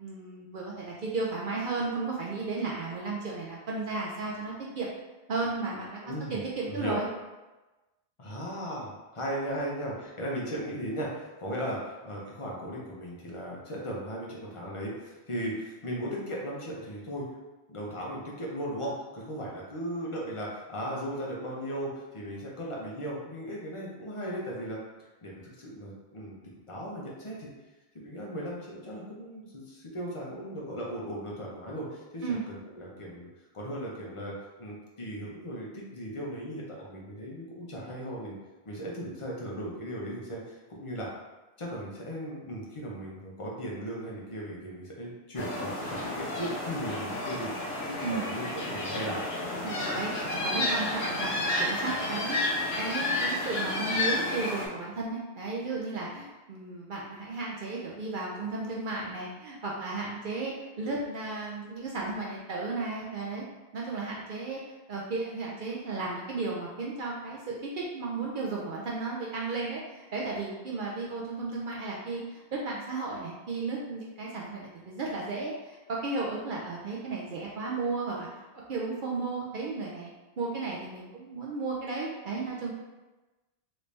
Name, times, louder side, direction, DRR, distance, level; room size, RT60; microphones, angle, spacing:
voice 1, 0.0-4.9 5.3-6.0 6.3-7.0 32.2-32.4 48.0-48.2 49.6-63.4 63.7-64.6 64.9-78.3 78.7-82.7, right 3 dB, 60° right, -3 dB, 0.6 m, -34 dB
voice 2, 6.0-6.4 6.7-7.0 8.2-17.2 17.7-24.8 25.2-26.4 26.7-27.5 27.9-33.3 33.5-38.3 38.7-41.1 41.6-47.5 47.8-49.2, equal, 35° left, -4 dB, 0.6 m, -37 dB
sound 1, 45.4-54.7, left 2 dB, 65° left, 1.1 m, -31 dB
3.1 x 2.6 x 3.2 m, 1.1 s
omnidirectional pair, 1.1 m